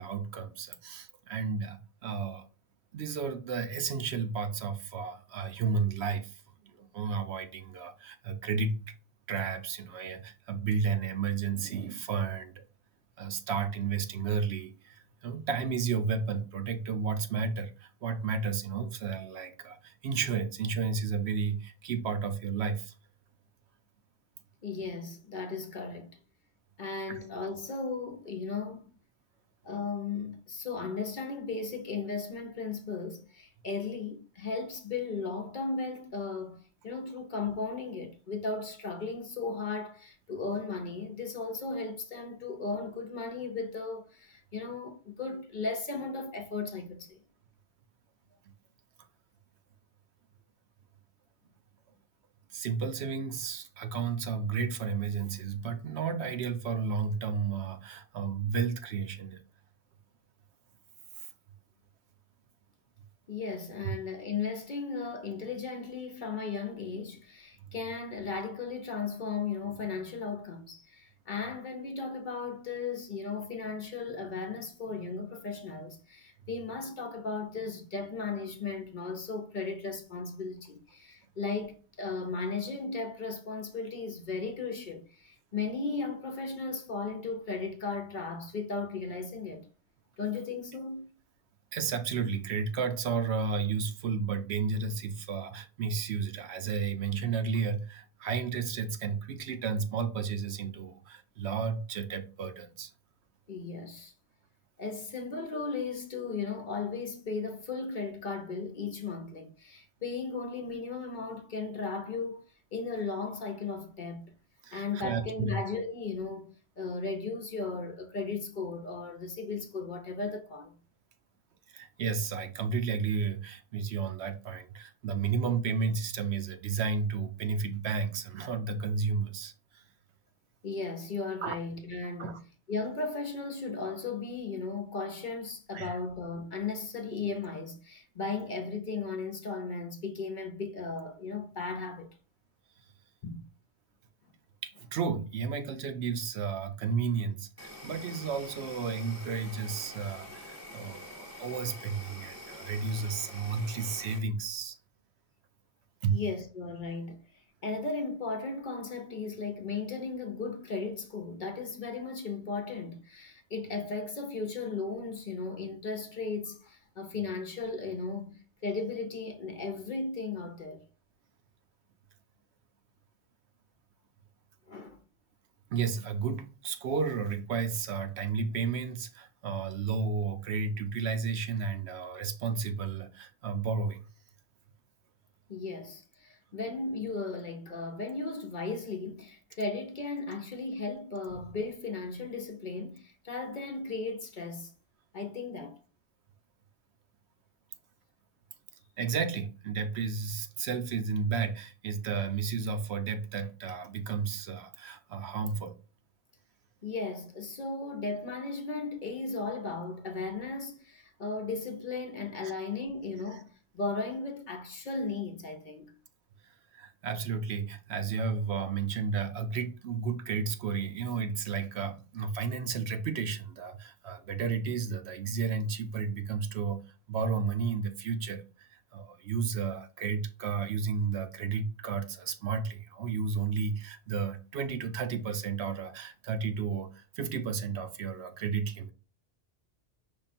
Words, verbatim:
outcomes. And uh, these are the essential parts of uh, uh, human life, you know, avoiding uh, uh, credit traps, you know, uh, uh, build an emergency fund, uh, start investing early. You know, time is your weapon. Protect what's matter, what matters. You know, so like uh, insurance. Insurance is a very key part of your life. Yes, that is correct. And also, you know, um, so understanding basic investment principles early helps build long-term wealth, uh, you know, through compounding it without struggling so hard to earn money. This also helps them to earn good money with a, you know, good less amount of efforts, I could say. Simple savings accounts are great for emergencies, but not ideal for long-term uh, uh, wealth creation. Yes, and investing uh, intelligently from a young age can radically transform, you know, financial outcomes. And when we talk about this, you know, financial awareness for younger professionals, we must talk about this debt management and also credit responsibility. Like uh, managing debt responsibility is very crucial. Many young professionals fall into credit card traps without realizing it. Don't you think so? Yes, absolutely. Credit cards are uh, useful but dangerous if uh, misused. As I mentioned earlier, high interest rates can quickly turn small purchases into large debt burdens. Yes. A simple rule is to, you know, always pay the full credit card bill each month. Like paying only minimum amount can trap you in a long cycle of debt, and that can Absolutely. gradually, you know, uh, reduce your uh, credit score or the CIBIL score, whatever the call. Yes, I completely agree with you on that point. The minimum payment system is uh, designed to benefit banks and not the consumers. Yes, you are right. And young professionals should also be, you know, cautious about uh, unnecessary E M Is. Buying everything on installments became a, bi- uh, you know, bad habit. True, E M I culture gives uh, convenience, but it also encourages uh, uh, overspending and uh, reduces monthly savings. Yes, you are right. Another important concept is like maintaining a good credit score. That is very much important. It affects the future loans, you know, interest rates, uh, financial, you know, credibility, and everything out there. Yes, a good score requires uh, timely payments, uh, low credit utilization, and uh, responsible uh, borrowing. Yes, when you uh, like uh, when used wisely, credit can actually help uh, build financial discipline rather than create stress. I think that. Exactly, debt is itself isn't bad. It's the misuse of uh, debt that uh, becomes uh, uh, harmful. Yes, so debt management is all about awareness, uh, discipline, and aligning, you know, borrowing with actual needs, I think. Absolutely, as you have uh, mentioned, uh, a great good credit score. You know, it's like a, a financial reputation. The uh, better it is, the, the easier and cheaper it becomes to borrow money in the future. Uh, use uh, credit card using the credit cards uh, smartly. You know, use only the twenty to thirty percent or uh, thirty to fifty percent of your uh, credit limit.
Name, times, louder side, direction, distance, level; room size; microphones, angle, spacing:
voice 1, 0.0-2.5 2.9-6.4 6.8-8.9 9.3-12.6 13.2-22.9 27.1-27.2 52.5-59.4 91.7-102.9 114.6-115.6 121.7-129.8 131.4-131.6 132.2-132.4 135.7-136.0 144.6-154.8 156.0-156.2 175.7-184.0 199.0-205.8 212.4-212.5 216.4-226.8 227.1-238.9, right 5 dB, 70° right, 0.9 m, -32 dB
voice 2, 24.6-26.2 26.8-28.9 29.6-36.6 36.8-47.2 63.3-89.7 90.2-91.1 103.5-104.1 104.8-112.4 112.7-114.2 114.7-120.7 130.6-132.4 132.7-142.1 143.2-143.4 156.1-157.2 157.6-170.9 174.7-175.0 185.5-194.7 195.1-195.8 206.8-216.0, left 4 dB, 50° left, 0.8 m, -36 dB
Insect, 147.6-154.2, left 1 dB, 20° left, 1.1 m, -46 dB
5.3 x 2.3 x 4.1 m
omnidirectional pair, 1.2 m